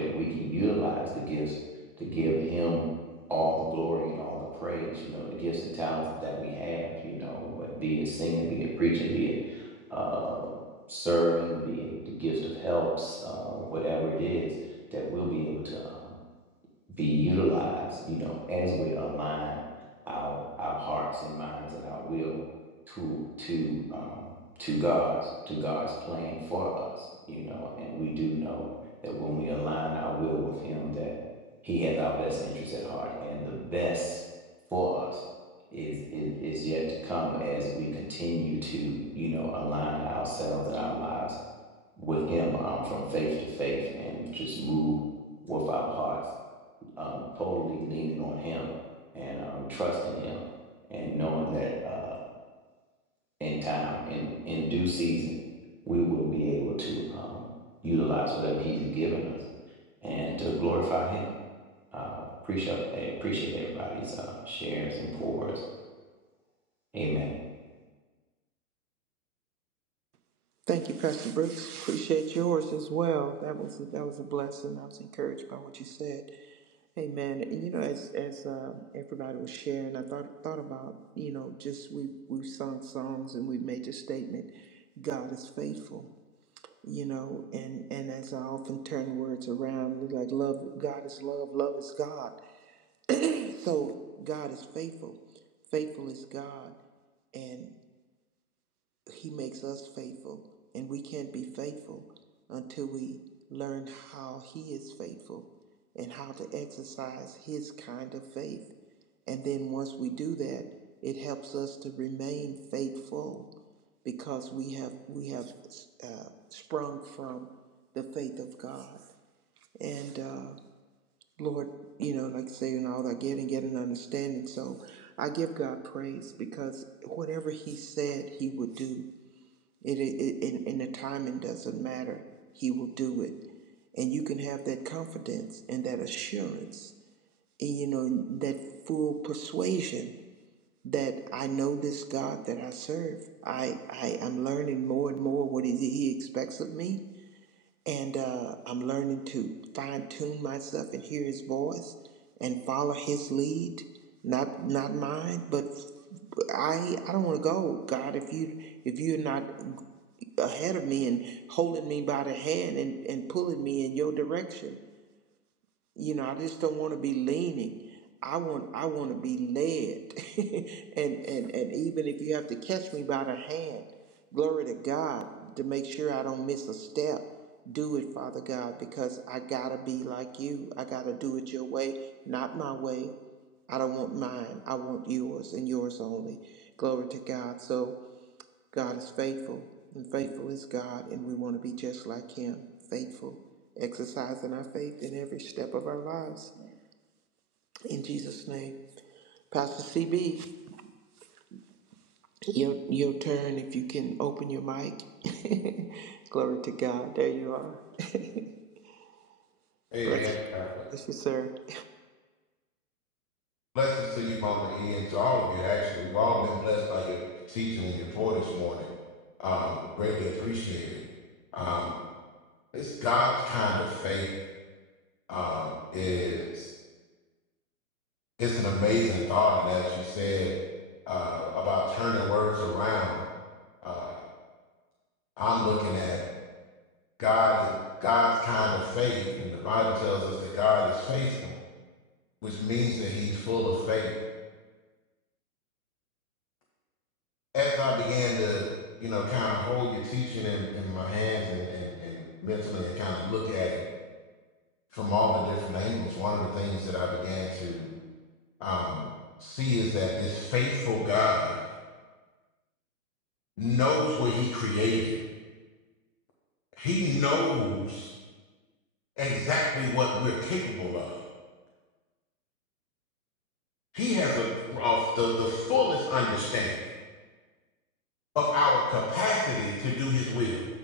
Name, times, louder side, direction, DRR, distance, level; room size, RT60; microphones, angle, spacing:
voice 1, 0.0-1.6 2.0-2.9 3.3-10.5 10.9-16.1 17.0-19.6 20.1-22.4 22.9-24.3 24.6-28.6 29.0-31.1 31.6-34.2 34.7-35.2 35.7-41.3 42.0-45.0 45.4-46.2 47.0-48.7 49.1-50.4 50.9-52.2 53.4-55.4 55.9-57.4 57.8-59.4 60.0-61.3 61.9-65.6 66.9-67.3, right 1 dB, 5° right, -5 dB, 1.0 m, -31 dB
voice 2, 70.7-76.6 77.0-84.7 85.0-86.1 86.8-92.3 93.1-95.2 95.7-96.7 97.3-97.7 99.1-100.4 100.7-102.0 102.5-103.2 103.5-105.4 105.9-108.6 109.3-110.7 111.0-113.5 114.0-117.5 117.9-119.0 119.8-120.6 121.4-121.7 122.0-129.1 129.8-132.2 132.6-133.3 133.9-136.9 137.6-140.1 140.8-143.2 143.4-147.0 147.9-151.9 152.4-153.7 154.2-159.8 160.4-164.8 166.0-173.8 174.3-177.2 177.7-183.1 183.7-187.9 188.7-192.6 192.9-193.4 193.8-196.7 197.8-198.7 199.1-200.8 201.5-201.6 202.4-204.9 205.2-208.4 208.8-209.1 210.0-210.4 210.9-211.8, right 8 dB, 85° right, 11 dB, 0.7 m, -33 dB
voice 3, 209.9-210.8 213.7-217.2 217.5-218.9 219.4-221.0 221.5-221.9 222.7-224.3 225.3-226.7 228.4-230.6 231.1-233.2 233.8-234.2 235.4-236.2 237.2-237.7 238.0-241.6 242.4-244.1 247.5-248.7 249.0-253.8 254.9-257.9 258.6-259.1 259.4-261.6 263.6-265.2 266.8-268.1 269.2-271.2 273.9-276.8 278.3-280.6, left 3 dB, 25° left, -1 dB, 0.6 m, -28 dB
7.3 x 5.8 x 3.7 m, 1.4 s
hypercardioid pair, 145°, 44 cm